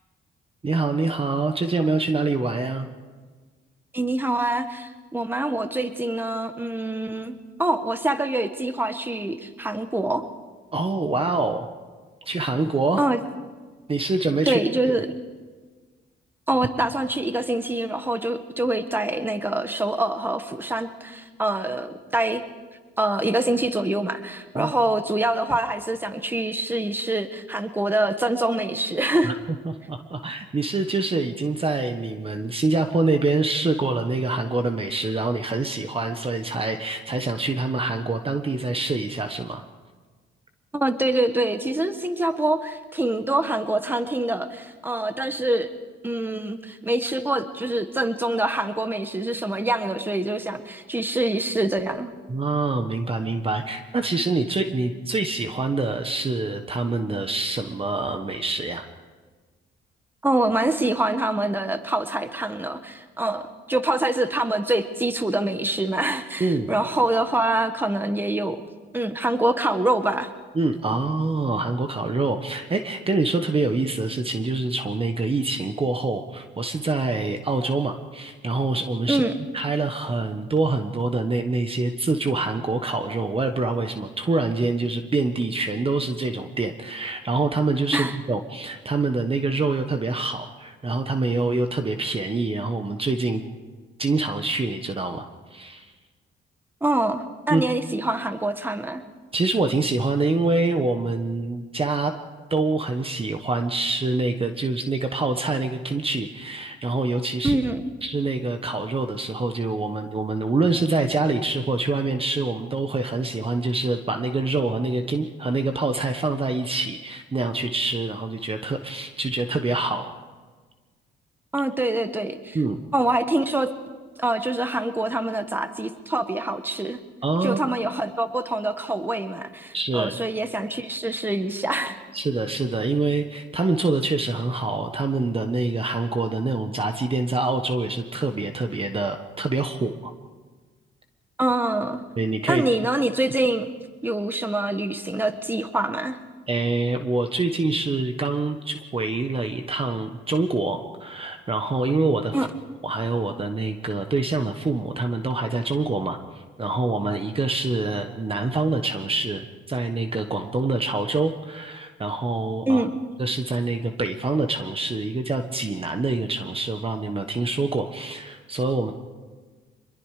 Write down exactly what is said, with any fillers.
你好，你好，最近有没有去哪里玩呀？诶，你好啊，我吗？我最近呢，嗯，哦，我下个月计划去韩国，哦，哇哦，去韩国？嗯，你是准备去对，就多久？是，哦，我打算去一个星期，然后就就会在那个首尔和釜山，呃，待呃一个星期左右嘛，然哦，后主要的话还是想去试一试韩国的正宗美食。你是就是已经在你们新加坡那边试过了那个韩国的美食，然后你很喜欢，所以才才想去他们韩国当地再试一下，是吗？哦，对对对，其实新加坡挺多韩国餐厅的，呃，但是嗯，没吃过就是正宗的韩国美食是什么样的，所以就想去试一试这样。哦，明白明白。那其实你最你最喜欢的是他们的什么美食呀？哦，我蛮喜欢他们的泡菜汤的，嗯，就泡菜是他们最基础的美食嘛，然嗯后的话可能也有嗯韩国烤肉吧。嗯，哦，韩国烤肉，哎，跟你说特别有意思的事情，就是从那个疫情过后，我是在澳洲嘛，然后我们是嗯，开了很多很多的那那些自助韩国烤肉，我也不知道为什么，突然间就是遍地全都是这种店，然后他们就是那种他们的那个肉又特别好，然后他们又又特别便宜，然后我们最近经常去，你知道吗？哦，那你也嗯。喜欢韩国餐吗？其实我挺喜欢的，因为我们家都很喜欢吃那个，就是那个泡菜那个 kimchi，然后尤其是嗯。吃那个烤肉的时候，就我们我们无论是在家里吃或去外面吃，我们都会很喜欢，就是把那个肉和那个 kim 和那个泡菜放在一起那样去吃，然后就觉得特就觉得特别好。嗯，对对对，嗯，哦，我还听说，呃，就是韩国他们的炸鸡特别好吃，就他们有哦，很多不同的口味嘛，呃，所是。以也想去试试一下。是的，是的，因为他们做的确实很好，他们的那个韩国的那种炸鸡店在澳洲也是特别特别的特别火，嗯，所以你可以，那你呢？你最近有什么旅行的计划吗？诶，我最近是刚回了一趟中国，然后因为我的父嗯母还有我的那个对象的父母，他们都还在中国嘛，然后我们一个是南方的城市，在那个广东的潮州，然后呃，一个嗯，是在那个北方的城市，一个叫济南的一个城市，我不知道你有没有听说过，所以我们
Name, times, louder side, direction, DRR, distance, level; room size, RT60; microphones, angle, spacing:
voice 1, 0.6-2.9 10.7-11.7 12.3-13.1 13.9-14.6 24.5-24.7 29.2-29.3 29.6-39.6 52.3-58.8 66.4-66.7 70.5-79.2 79.5-93.4 94.0-95.3 95.5-95.9 97.5-97.6 99.3-102.1 102.5-107.6 108.0-120.1 122.5-122.8 127.2-127.6 129.7-130.2 132.1-140.1 142.2-142.6 146.5-152.4 152.8-156.2 156.6-162.8 163.2-168.9, right 3 dB, 30° right, 8 dB, 1.3 m, -25 dB
voice 2, 3.9-10.2 13.0-13.2 14.4-15.1 16.5-22.4 23.0-29.3 40.7-45.7 46.0-52.1 60.2-68.6 68.9-70.3 79.1-79.3 87.9-88.1 96.8-99.0 107.4-107.8 121.5-122.6 122.9-123.7 124.2-127.0 127.4-132.0 141.4-142.0 142.5-143.7 144.0-146.2 152.3-152.5 162.7-162.9, right 1 dB, 10° right, 10 dB, 1.5 m, -25 dB
24.5 x 21.5 x 5.0 m, 1.4 s
cardioid pair, 90°, 20 cm